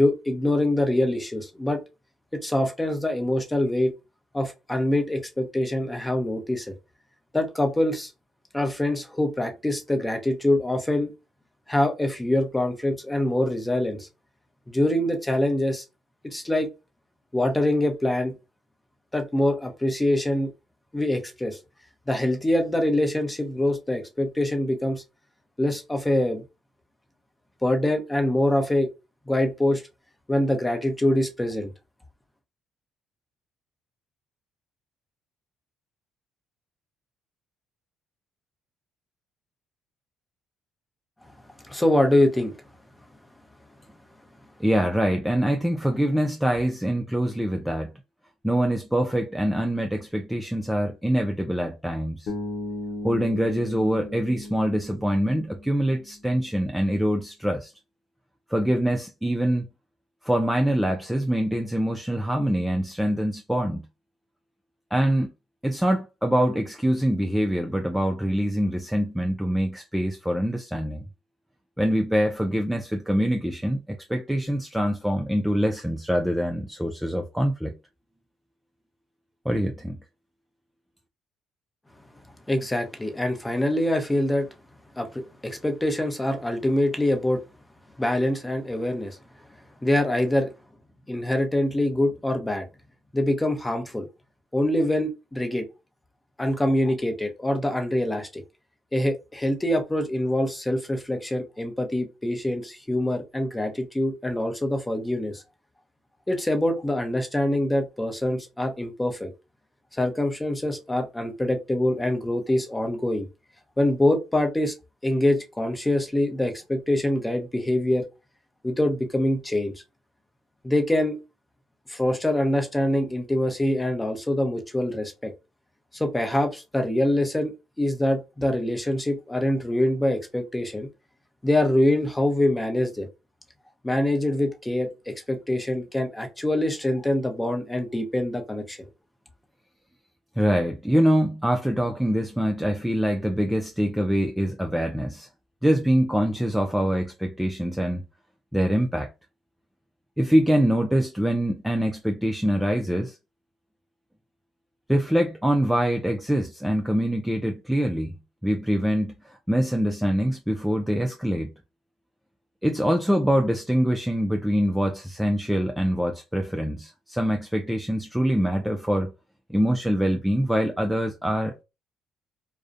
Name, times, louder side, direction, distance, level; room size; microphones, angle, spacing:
voice 1, 0.0-1.8 2.3-3.9 4.3-6.7 7.3-8.1 8.5-11.1 11.7-14.1 14.7-15.8 16.2-16.7 17.3-18.3 19.1-20.5 20.9-21.6 22.1-25.0 25.6-26.4 27.6-28.9 29.3-29.8 30.3-31.7 41.6-42.5 82.5-84.5 84.9-87.4 88.0-89.2 89.8-90.5 91.1-92.7 93.1-94.1 94.5-95.6 96.4-98.4 98.9-105.4 106.3-109.3 110.0-113.3 113.8-114.7 115.0-118.0 118.6-119.7 120.6-121.2 121.9-125.3 125.9-127.5 127.8-130.9 131.4-133.1 133.8-138.8, left 1 dB, 15° left, 0.8 m, -24 dB
voice 2, 44.6-48.0 48.4-52.3 53.0-57.7 58.5-59.6 60.2-63.8 64.9-65.3 65.6-71.0 71.8-77.7 79.5-80.0 140.4-145.3 145.6-148.0 148.5-149.1 150.2-153.2 154.9-158.2 158.4-161.5 162.6-169.1 169.5-171.6, equal, 5° right, 0.4 m, -24 dB
Bass guitar, 52.3-56.4, left 2 dB, 65° left, 0.8 m, -36 dB
2.3 x 2.1 x 2.5 m
supercardioid pair, 60°, 0 cm